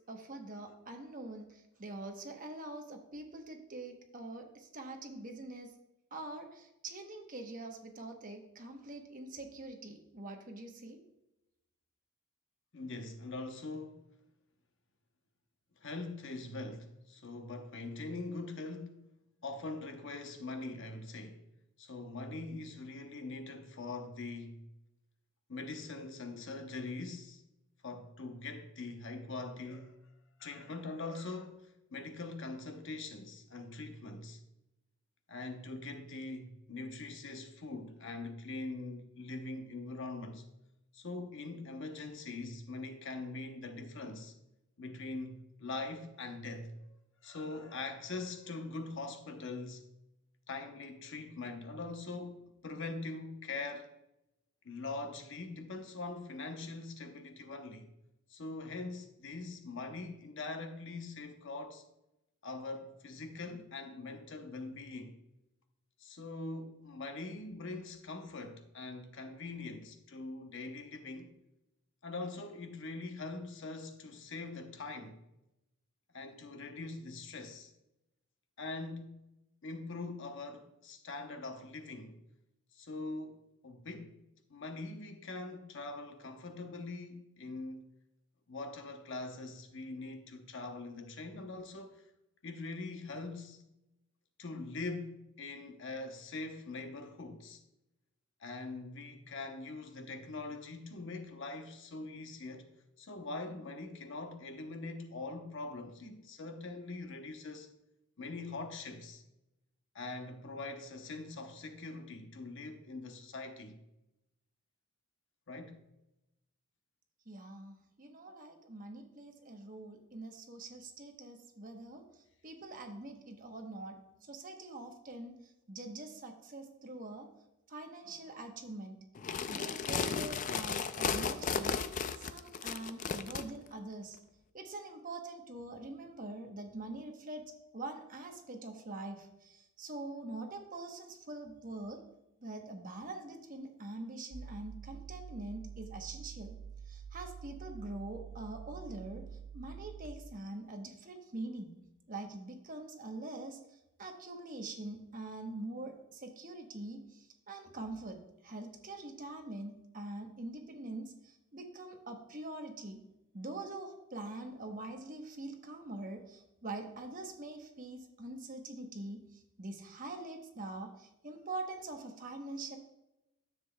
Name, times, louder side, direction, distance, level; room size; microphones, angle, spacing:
voice 1, 0.1-5.7 6.1-11.0 117.3-127.3 127.7-129.0 129.5-131.8 132.2-134.2 134.5-142.0 142.4-146.5 146.9-149.2 149.5-151.7 152.1-163.0 163.3-172.8, right 2 dB, 40° right, 1.0 m, -44 dB
voice 2, 12.7-14.1 15.8-19.1 19.4-21.5 21.8-24.7 25.5-27.4 27.8-30.0 30.4-34.4 35.3-40.4 40.9-44.3 44.8-46.9 47.2-49.9 50.5-53.9 54.6-57.9 58.3-61.8 62.4-65.2 66.0-71.4 72.0-75.2 76.1-77.7 78.6-79.2 79.6-82.2 82.7-84.2 84.5-87.9 88.5-92.0 92.4-93.6 94.4-97.6 98.4-102.7 103.0-107.7 108.2-109.2 109.9-113.8 115.5-115.8, left 3 dB, 55° left, 0.8 m, -43 dB
sound 1, 129.2-133.4, left 6 dB, 35° left, 0.3 m, -34 dB
sound 2, 144.3-150.1, right 7 dB, 85° right, 0.7 m, -47 dB
9.9 x 7.3 x 2.2 m
head